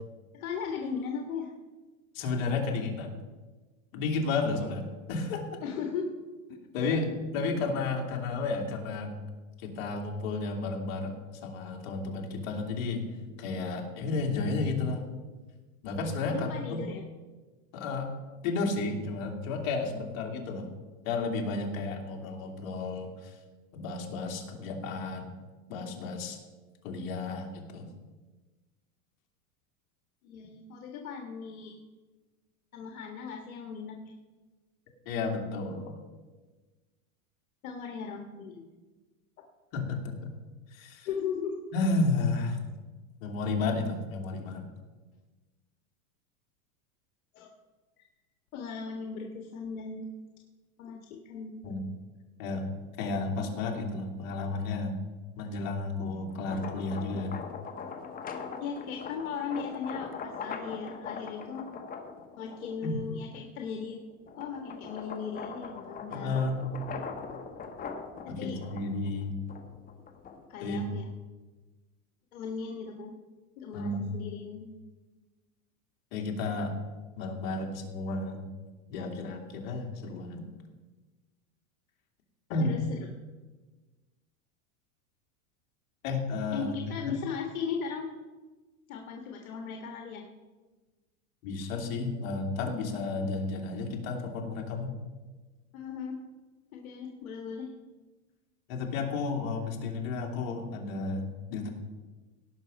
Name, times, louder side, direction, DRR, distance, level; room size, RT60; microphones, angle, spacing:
voice 1, 0.3-1.5 5.6-6.1 6.9-7.0 16.2-17.0 30.2-31.7 32.7-34.1 37.6-38.6 39.4-39.5 41.1-41.6 47.3-47.5 48.0-48.1 48.5-50.1 50.8-51.5 58.6-61.6 62.4-64.0 64.4-66.5 68.2-68.6 70.5-71.1 72.3-73.2 73.6-74.7 82.6-83.0 86.5-88.0 88.9-90.2 95.7-96.2 96.7-97.7, left 6 dB, 75° left, 2 dB, 1.6 m, -37 dB
voice 2, 2.1-3.1 3.9-5.6 6.7-9.2 9.6-11.1 11.4-13.1 13.4-15.1 15.8-16.9 17.7-18.1 18.4-20.7 21.0-23.4 23.7-25.4 25.7-26.4 26.8-27.9 35.0-36.0 39.7-40.2 40.7-41.1 41.7-42.6 43.2-44.7 51.6-51.8 52.4-52.7 53.0-55.0 55.4-57.4 62.8-63.0 66.1-66.6 68.3-69.3 70.6-70.8 73.7-74.1 76.1-76.7 77.2-78.5 78.9-80.5 82.5-82.8 86.0-86.7 87.0-87.2 91.4-95.0 98.7-101.7, left 3 dB, 55° left, 2 dB, 2.5 m, -32 dB
sound 1, 56.3-62.9 63.4-70.6, left 5 dB, 20° left, 1.1 m, -41 dB
17.5 x 6.1 x 5.3 m, 1.3 s
supercardioid pair, 135°, 43 cm